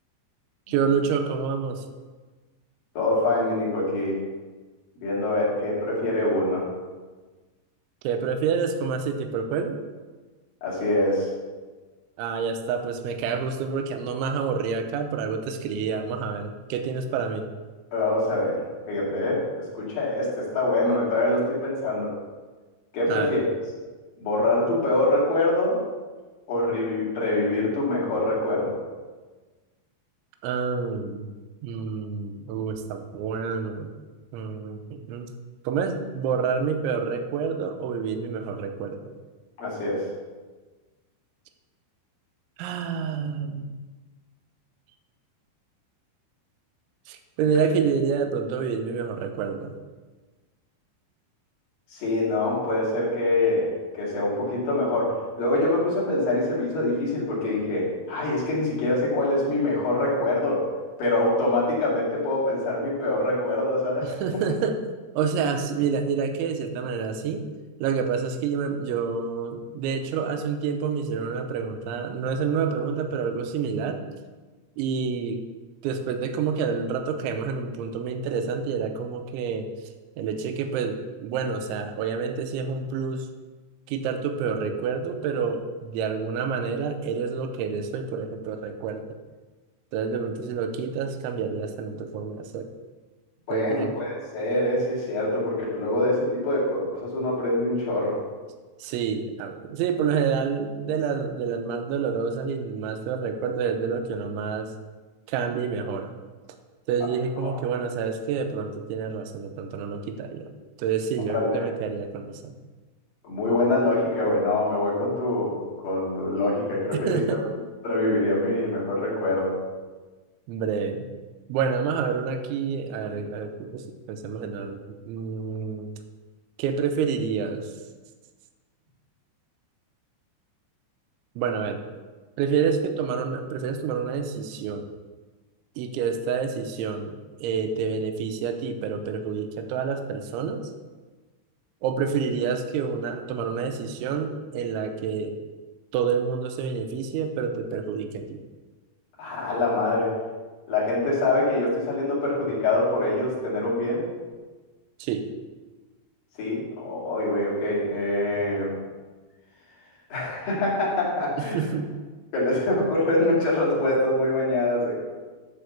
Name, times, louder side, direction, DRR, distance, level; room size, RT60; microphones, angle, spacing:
voice 1, 0.7-1.9 8.0-9.8 12.2-17.5 23.1-23.4 30.4-31.3 31.6-33.9 34.3-35.3 35.6-39.0 42.6-43.8 47.1-49.7 64.2-64.8 65.2-67.4 67.8-74.0 74.8-75.4 75.8-79.7 80.2-83.3 83.9-89.0 89.9-92.7 93.5-93.9 98.8-104.7 105.3-106.1 106.9-110.4 110.8-112.6 116.9-117.4 120.5-121.1 121.5-125.9 126.6-127.7 131.4-131.8 132.4-134.9 135.8-140.7 141.8-145.4 145.9-148.4 155.0-155.3 161.4-161.9, right 6 dB, 85° right, 6 dB, 3.0 m, -28 dB
voice 2, 3.0-4.2 5.0-6.7 10.6-11.3 17.9-22.1 22.9-23.5 24.2-25.8 26.5-28.8 39.6-40.1 51.9-60.7 61.0-64.2 93.5-98.2 107.4-107.5 111.3-111.7 113.2-117.4 117.8-119.5 149.2-150.1 150.7-154.1 156.4-158.7 160.1-161.7 162.3-164.9, left 2 dB, 50° left, -6 dB, 3.4 m, -25 dB
10.5 x 4.2 x 7.0 m, 1.3 s
omnidirectional pair, 5.5 m